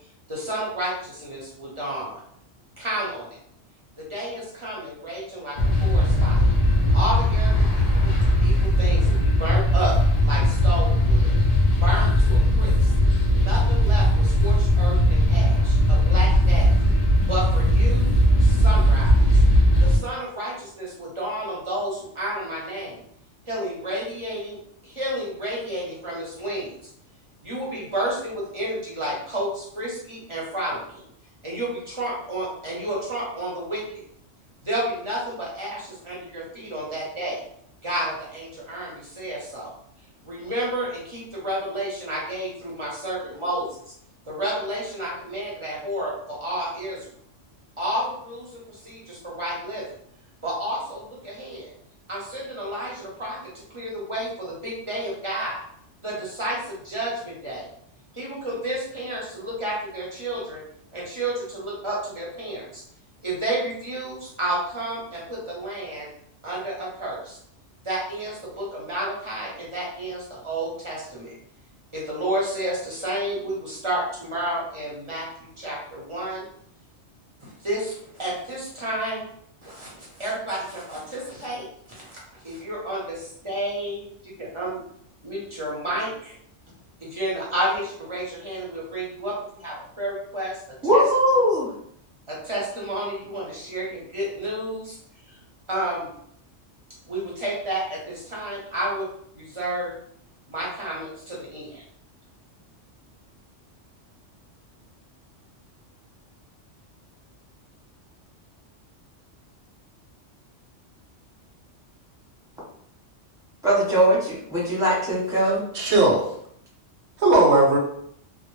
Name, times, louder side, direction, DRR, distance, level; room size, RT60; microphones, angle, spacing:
voice 1, 0.3-2.2 2.8-3.3 4.0-6.5 6.9-10.0 10.2-11.3 11.8-12.9 13.3-16.7 17.2-18.1 18.4-19.4 19.8-23.0 23.5-24.6 24.8-26.7 27.4-31.0 31.4-34.0 34.6-37.4 37.8-39.7 40.2-43.7 44.3-47.0 47.8-49.8 50.4-51.7 52.1-53.4 53.7-55.6 56.0-57.7 58.1-60.6 60.9-62.8 63.2-66.1 66.4-67.4 67.8-71.3 71.9-76.5 77.4-79.2 79.6-84.8 85.2-86.4 87.0-91.6 92.3-95.0 95.3-95.4 95.7-96.1 97.1-99.1 99.3-99.9 100.5-101.8, right 1 dB, 30° right, -5 dB, 0.6 m, -31 dB
sound 1, 5.6-20.0, equal, 70° left, 0.3 m, -18 dB
voice 2, 90.8-91.7 113.6-115.6, equal, 5° right, -9 dB, 0.8 m, -20 dB
voice 3, 115.4-116.3 117.2-117.8, right 2 dB, 70° right, 0 dB, 0.9 m, -18 dB
2.0 x 2.0 x 3.0 m, 0.68 s
omnidirectional pair, 1.3 m